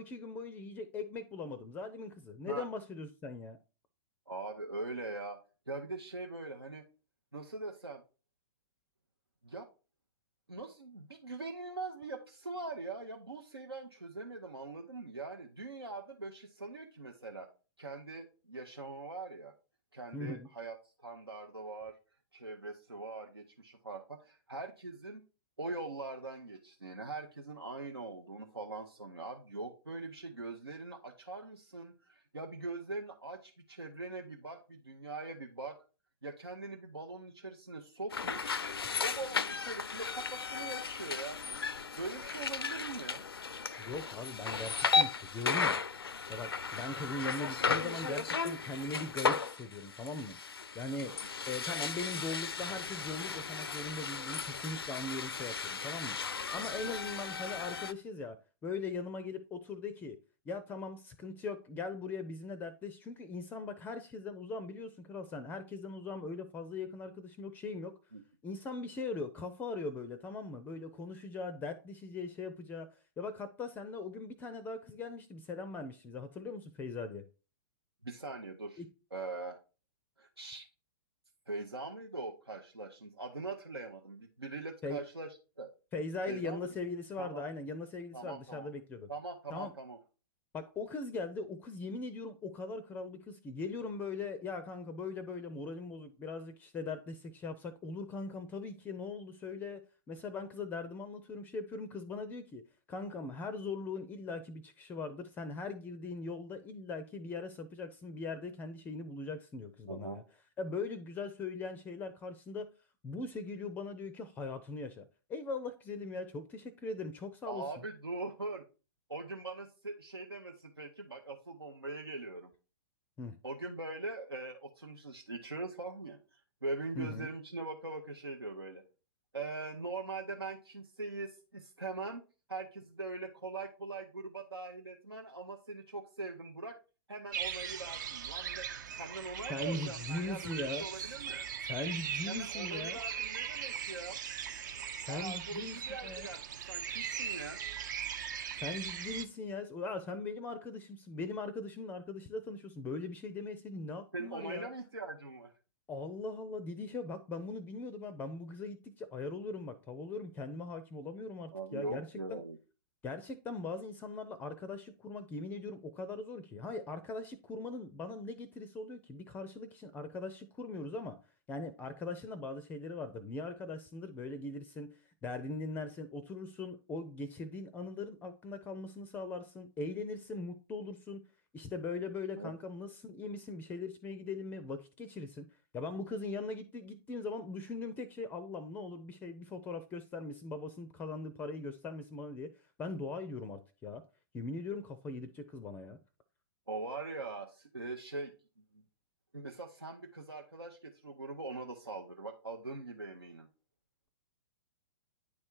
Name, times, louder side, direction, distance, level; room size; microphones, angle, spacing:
voice 1, 0.0-3.6 20.1-20.5 43.8-45.8 46.3-50.4 50.7-51.1 51.4-56.2 56.5-58.4 58.6-60.2 60.5-67.9 68.4-72.9 73.2-77.2 78.8-78.9 84.8-85.0 85.9-89.1 89.5-89.7 90.5-102.6 102.9-110.2 110.6-112.7 113.0-115.0 115.3-117.6 123.2-123.4 127.0-127.3 139.5-140.9 141.7-143.0 145.0-146.3 148.5-154.7 155.9-162.1 162.3-162.4 163.0-171.2 171.5-181.2 181.5-185.5 185.7-192.5 192.8-194.0 194.3-196.0, left 3 dB, 15° left, 0.4 m, -40 dB
voice 2, 4.3-5.4 5.7-6.8 7.3-8.0 9.4-9.7 10.5-17.5 17.8-19.5 19.9-20.8 21.0-22.0 22.3-25.2 25.6-35.8 36.2-38.6 39.0-41.6 42.0-43.2 51.0-51.3 68.1-68.2 78.0-78.8 79.1-79.6 80.2-80.7 81.5-85.7 86.3-86.7 87.2-87.4 88.1-88.7 89.1-90.0 109.9-110.2 117.5-118.6 119.1-122.5 123.4-128.8 129.3-132.2 132.5-136.8 137.1-138.7 138.9-141.4 142.2-144.2 145.1-147.6 154.1-155.5 161.5-162.6 182.4-182.5 196.7-198.3 198.7-198.8 199.3-203.5, right 3 dB, 85° right, 0.7 m, -42 dB
sound 1, 38.1-57.9, left 5 dB, 80° left, 0.4 m, -35 dB
sound 2, 137.3-149.3, right 8 dB, 50° right, 0.5 m, -39 dB
9.5 x 3.2 x 4.5 m
figure-of-eight pair, 110°, 13 cm